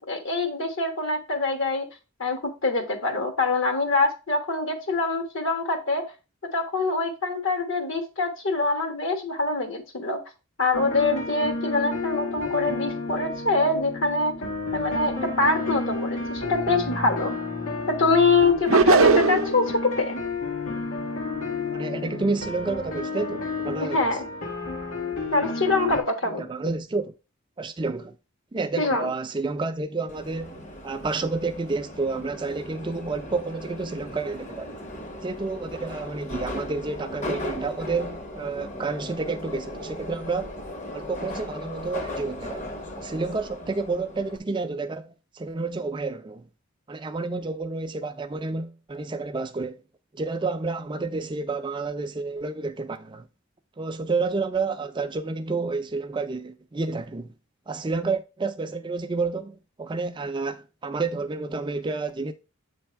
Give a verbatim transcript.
এ- এই দেশের কোনো একটা জায়গায় আহ, ঘুরতে যেতে পারো। কারণ আমি লাস্ট যখন গেছিলাম শ্রীলঙ্কাতে, তো তখন ওইখানকার যে বীজটা ছিল আমার বেশ ভালো লেগেছিল। আর ওদের যে কি যেন একটা নতুন করে বীজ করেছে, যেখানে আহ, মানে একটা পার্ক মতো করেছে, সেটা বেশ ভালো। তা তুমি কি কোথাও যেতে চাচ্ছ এই ছুটিতে? মানে এটা কি তুমি শ্রীলঙ্কার কথা বলছো, তাই তো? না বাংলাদেশ? হ্যাঁ, আমি শ্রীলঙ্কার কথা এটা বলছি। বাংলাদেশ তো? আর শ্রীলঙ্কা? হ্যাঁ দেখো, শ্রীলঙ্কা। আহ, শ্রীলঙ্কা যেহেতু আমাদের আহ, পার্শ্ববর্তী একটি দেশ, তো আমরা চাইলে কিন্তু অল্প খরচে কিন্তু শ্রীলঙ্কা যেতে পারি। যেহেতু ওদের আহ, মানে কি আমাদের যে টাকার পেমেন্টটা ওদের কারেন্সি থেকে একটু বেশি, তো সেক্ষেত্রে আমরা অল্প খরচে ভালো মতো যেতে পারি। শ্রীলঙ্কার সব থেকে বড় একটা জিনিস কি জানো দেখা, সেখানে হচ্ছে অভয়ারণ্য। মানে এমন এমন জঙ্গল রয়েছে বা এমন এমন প্রাণী সেখানে বাস করে, যেটা তো আমরা আমাদের দেশে বা বাংলাদেশে এগুলো কিন্তু দেখতে পাই না। তো সচরাচর আমরা আহ, তার জন্য কিন্তু ওই শ্রীলঙ্কা যে- গিয়ে থাকি। আর শ্রীলঙ্কার একটা স্পেশালিটি রয়েছে কি বলতো, ওখানে আহ, আমাদের ধর্মের মতো আমরা এটা জিনিস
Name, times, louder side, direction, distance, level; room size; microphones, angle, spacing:
voice 1, 0.1-1.9 2.2-6.0 6.5-10.2 10.6-14.3 14.7-17.4 17.9-20.2 23.9-24.3 25.3-26.5 28.8-29.1, left 3 dB, 65° left, 1.4 m, -24 dB
sound 1, 10.7-26.0, left 3 dB, 85° left, 1.7 m, -31 dB
sound 2, 18.7-19.6, right 4 dB, 75° right, 0.5 m, -18 dB
voice 2, 21.7-24.1 26.4-27.1 27.6-28.1 28.5-34.8 35.2-40.6 40.9-46.4 46.9-49.8 50.1-53.3 53.8-57.3 57.7-62.3, right 3 dB, 20° right, 0.4 m, -30 dB
Subway metro underground, 30.1-44.4, left 1 dB, 35° left, 0.9 m, -37 dB
7.7 x 3.4 x 4.4 m
head